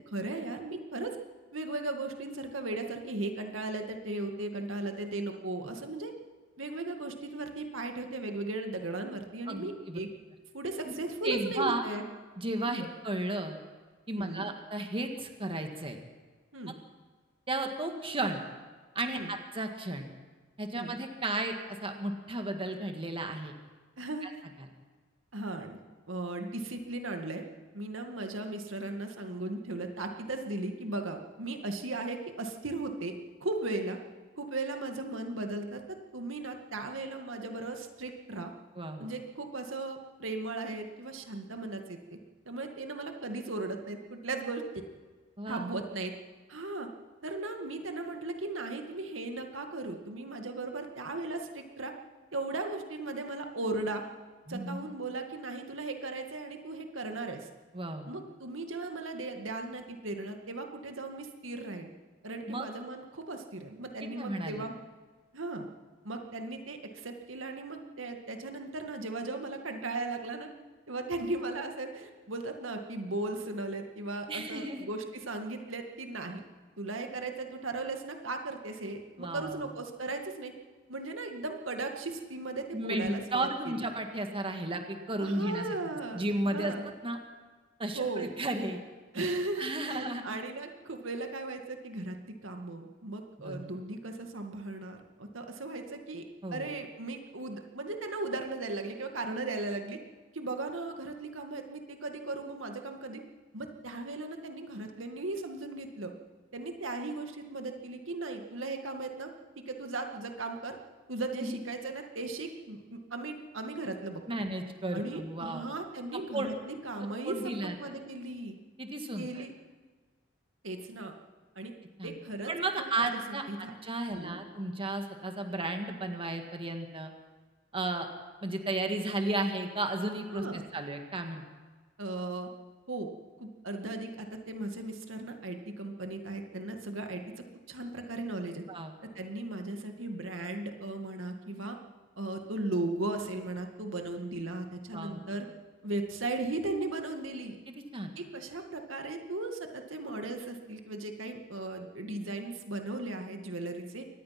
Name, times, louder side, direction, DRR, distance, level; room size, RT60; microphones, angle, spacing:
voice 1, 0.1-1.2 1.5-6.1 6.6-10.1 10.5-12.0 12.7-12.9 14.2-14.5 16.5-16.7 19.1-19.3 20.7-20.9 24.0-24.4 25.3-25.8 26.1-27.4 27.7-33.1 33.4-34.0 34.4-38.5 39.0-42.2 42.5-44.8 45.5-46.1 46.5-46.9 47.2-51.9 52.3-54.0 54.5-57.5 58.1-61.9 62.2-64.7 65.3-65.7 66.0-70.5 70.9-76.4 76.8-80.5 80.9-83.9 85.2-86.3 86.5-86.9 87.9-88.4 89.1-96.3 96.5-100.0 100.3-103.2 103.5-106.1 106.5-110.8 111.1-114.2 114.9-118.6 119.2-119.5 120.6-121.1 121.6-121.7 122.0-122.5 123.0-123.2 123.5-123.7 124.1-124.4 130.3-130.6 132.0-132.5 132.9-133.1 133.4-137.2 137.7-138.6 139.2-141.8 142.2-145.5 145.8-147.6 148.2-154.1, right 2 dB, 90° right, 4 dB, 2.0 m, -37 dB
voice 2, 9.5-10.0 10.9-11.8 12.4-13.6 14.1-16.0 17.5-18.4 19.0-20.1 20.6-23.5 24.2-24.3 24.6-24.7 38.8-39.1 45.4-45.6 54.5-54.9 57.7-58.1 62.5-62.7 64.2-64.6 74.3-74.9 79.2-79.6 82.7-85.8 86.1-86.7 87.0-87.2 87.8-88.8 89.2-89.3 89.6-90.2 93.4-93.6 96.4-96.7 111.4-111.6 114.3-115.7 116.3-116.5 117.2-117.7 118.8-119.3 122.0-122.1 122.5-127.1 127.7-128.1 128.4-131.4 138.7-138.9 144.9-145.2 147.9-148.1, right 2 dB, 25° right, 5 dB, 1.9 m, -34 dB
24.0 x 19.0 x 5.9 m, 1.4 s
head